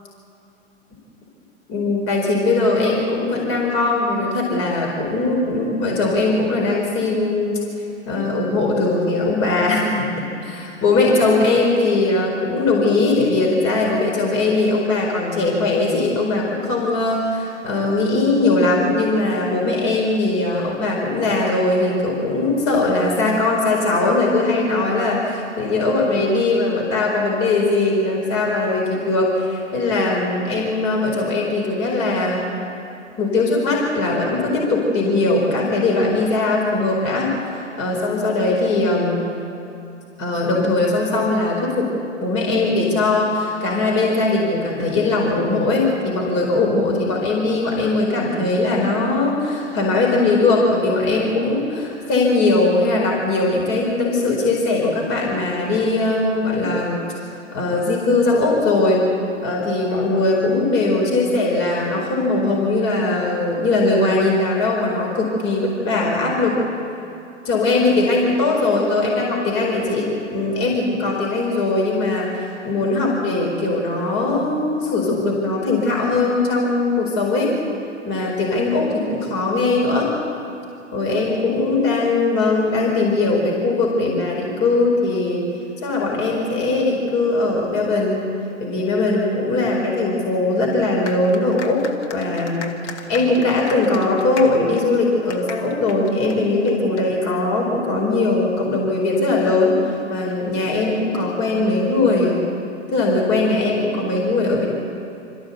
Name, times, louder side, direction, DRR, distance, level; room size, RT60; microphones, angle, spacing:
voice 1, 1.7-7.6 8.1-32.5 33.2-37.3 37.8-39.2 40.2-41.9 42.2-59.1 59.4-66.6 67.4-77.5 78.0-80.1 80.9-85.5 85.8-88.3 88.6-91.8 92.1-92.7 93.1-102.4 102.9-104.7, left 2 dB, 30° left, -2 dB, 4.7 m, -20 dB
sound 1, 91.1-97.0, left 6 dB, 60° left, 2.5 m, -36 dB
27.5 x 15.0 x 8.4 m, 2.8 s
figure-of-eight pair, 115°, 39 cm